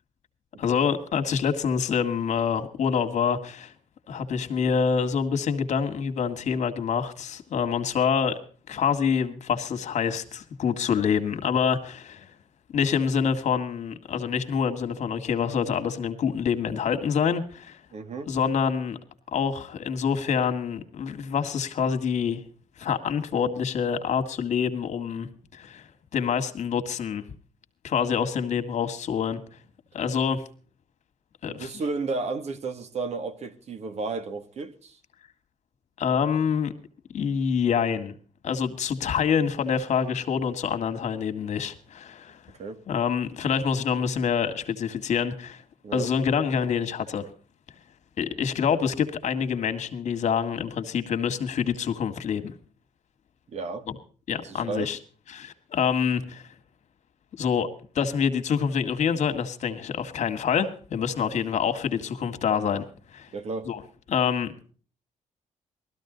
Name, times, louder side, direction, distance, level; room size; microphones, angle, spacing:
voice 1, 0.6-3.7 4.1-8.4 8.7-12.3 12.7-17.8 18.3-19.0 19.3-22.4 22.8-25.8 26.1-27.2 27.8-29.4 29.9-30.4 31.4-31.7 36.0-36.7 37.1-38.1 38.4-42.4 42.9-45.6 45.9-47.3 48.2-52.5 54.3-55.0 55.3-56.4 57.4-57.7 58.0-62.8 63.1-63.3 63.7-63.8 64.1-64.5, left 7 dB, 60° left, 2.0 m, -26 dB
voice 2, 17.9-18.3 31.5-35.0 42.6-42.8 45.8-46.1 53.5-53.9 54.4-54.9 63.3-63.7, right 4 dB, 55° right, 1.9 m, -33 dB
19.5 x 14.0 x 3.9 m
cardioid pair, 130°, 14 cm